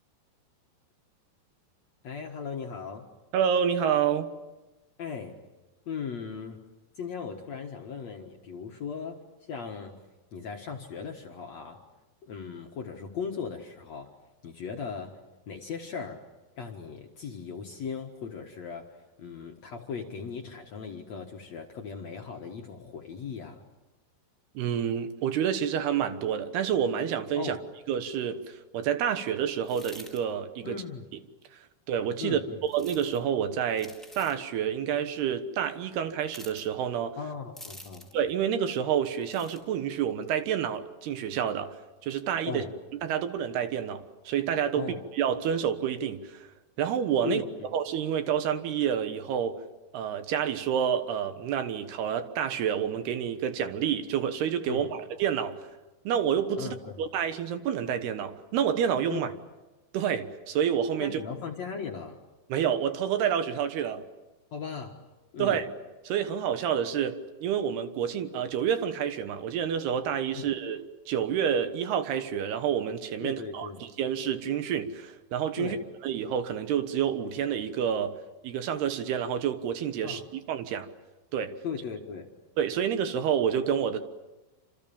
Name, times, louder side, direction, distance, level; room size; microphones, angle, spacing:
voice 1, 2.0-3.1 5.0-5.4 5.9-6.6 7.0-10.0 10.3-11.8 12.2-14.1 14.4-15.2 15.5-16.2 16.6-23.6 27.4-27.6 30.6-31.0 32.2-32.7 37.2-38.1 42.5-42.7 44.8-45.0 47.2-47.4 54.7-54.9 56.6-57.0 59.1-59.3 61.0-62.2 64.5-65.0 65.3-65.6 70.3-70.5 73.2-73.8 75.6-75.8 80.0-80.3 81.6-82.3, left 6 dB, 55° left, 2.1 m, -38 dB
voice 2, 3.3-4.3 24.5-27.6 27.9-30.8 31.5-31.6 31.9-37.2 38.1-41.8 42.0-42.7 43.0-46.5 46.8-47.4 47.7-49.6 49.9-55.7 56.0-59.3 59.9-61.2 62.5-64.0 65.4-65.7 66.0-75.8 76.0-78.1 78.4-80.9 81.3-81.6 82.6-84.0, right 8 dB, 75° right, 3.2 m, -29 dB
sound 1, 29.6-30.2 32.7-33.2 33.8-34.4 36.3-36.7 37.6-38.2 39.2-39.6, left 1 dB, ahead, 3.5 m, -48 dB
27.0 x 27.0 x 7.2 m
omnidirectional pair, 4.9 m